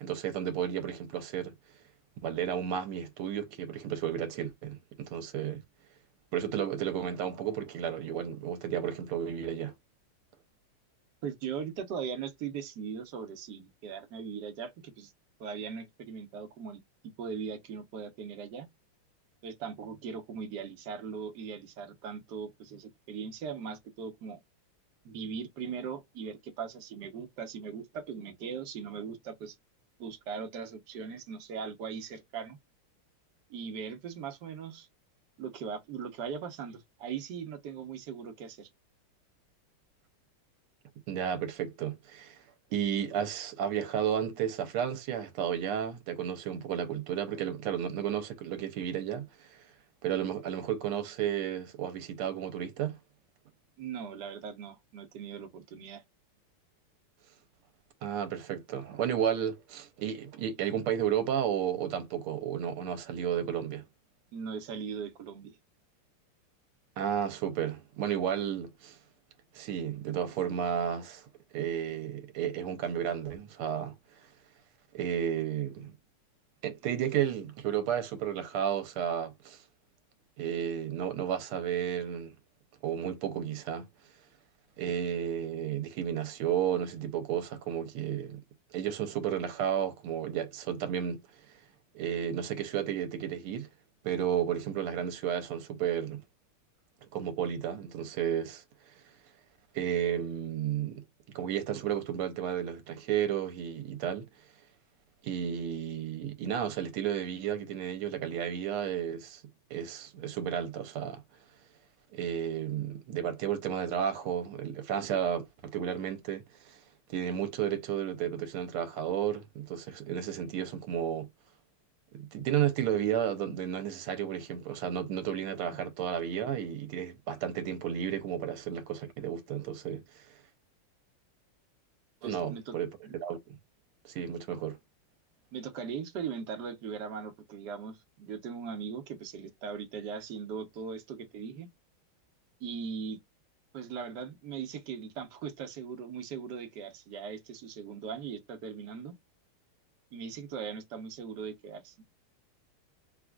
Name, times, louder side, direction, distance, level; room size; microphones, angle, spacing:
voice 1, 0.0-1.5 2.2-5.6 6.3-9.7 41.1-42.4 42.7-49.6 50.0-53.0 58.0-63.8 67.0-69.0 69.5-71.3 71.5-73.9 74.9-75.9 76.6-79.6 80.4-82.3 82.8-83.9 84.8-88.4 88.7-91.2 91.9-93.7 94.0-96.2 97.1-98.6 99.7-101.0 101.3-104.3 105.2-109.4 109.7-111.2 112.1-116.8 117.1-121.3 122.1-130.3 132.2-133.6 134.0-134.8, right 9 dB, 85° right, 1.6 m, -32 dB
voice 2, 11.2-15.1 15.4-16.8 17.2-18.7 19.4-24.4 25.0-29.6 30.0-32.6 33.5-34.9 35.4-38.7 53.8-56.0 64.3-65.5 125.7-125.8 132.2-132.7 133.0-133.2 135.5-141.7 142.6-143.2 143.7-149.1 150.1-151.9, right 6 dB, 60° right, 1.2 m, -39 dB
4.1 x 2.4 x 2.2 m
omnidirectional pair, 2.4 m